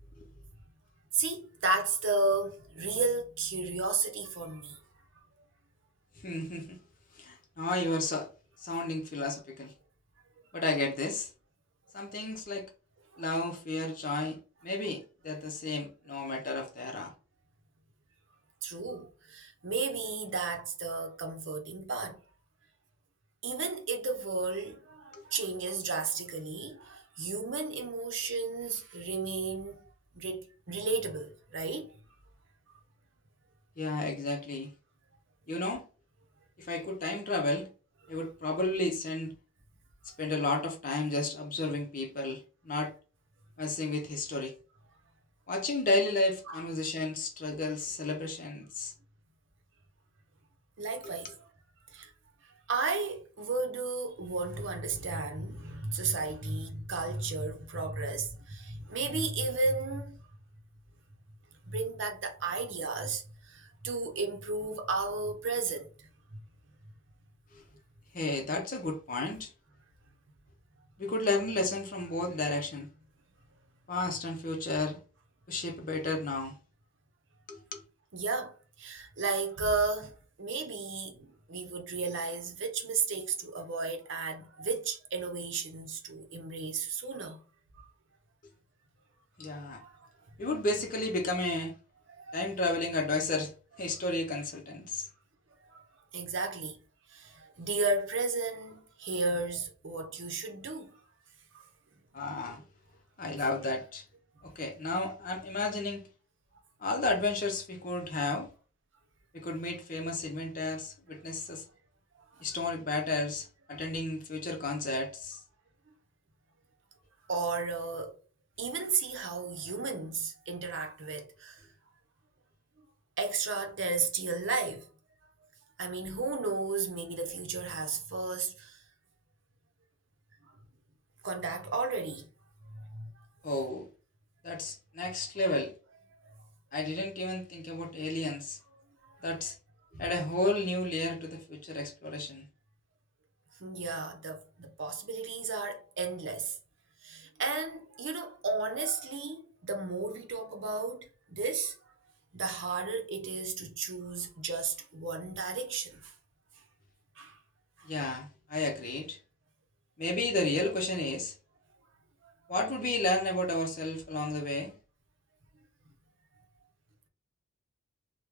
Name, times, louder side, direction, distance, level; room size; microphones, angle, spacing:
voice 1, 1.1-4.8 12.1-12.2 13.1-13.2 18.6-22.2 23.4-29.8 30.1-31.9 46.5-46.6 50.8-51.4 51.9-52.1 52.7-60.2 61.7-66.1 78.1-80.1 80.4-87.4 89.8-90.0 92.1-92.4 95.6-95.8 96.1-96.8 97.1-101.0 112.3-112.4 117.3-118.2 118.6-121.6 123.2-124.9 125.8-128.8 131.2-132.3 132.7-133.1 136.2-136.3 139.0-139.2 139.9-140.0 143.6-146.6 147.0-151.7 152.3-156.1 157.2-157.4 157.8-157.9 162.2-162.3, right 4 dB, 60° right, 0.7 m, -33 dB
voice 2, 6.2-6.8 7.1-8.3 8.6-9.7 10.5-11.3 11.9-12.7 13.2-17.1 25.1-25.2 33.8-34.7 35.5-35.9 36.6-37.7 38.1-39.3 40.1-42.9 43.6-44.5 45.5-48.9 51.0-51.1 67.5-67.6 68.1-69.5 71.0-72.9 73.9-75.0 75.5-76.6 77.5-77.8 89.4-89.8 90.4-91.8 92.3-93.5 93.8-95.1 102.1-102.6 103.2-104.0 104.4-106.1 106.8-108.5 109.3-111.6 112.4-115.4 133.4-133.9 134.4-135.7 136.7-138.6 139.2-139.6 140.0-142.5 157.8-159.2 160.0-161.4 162.5-164.7, left 2 dB, 40° left, 0.6 m, -32 dB
3.5 x 2.2 x 3.0 m
head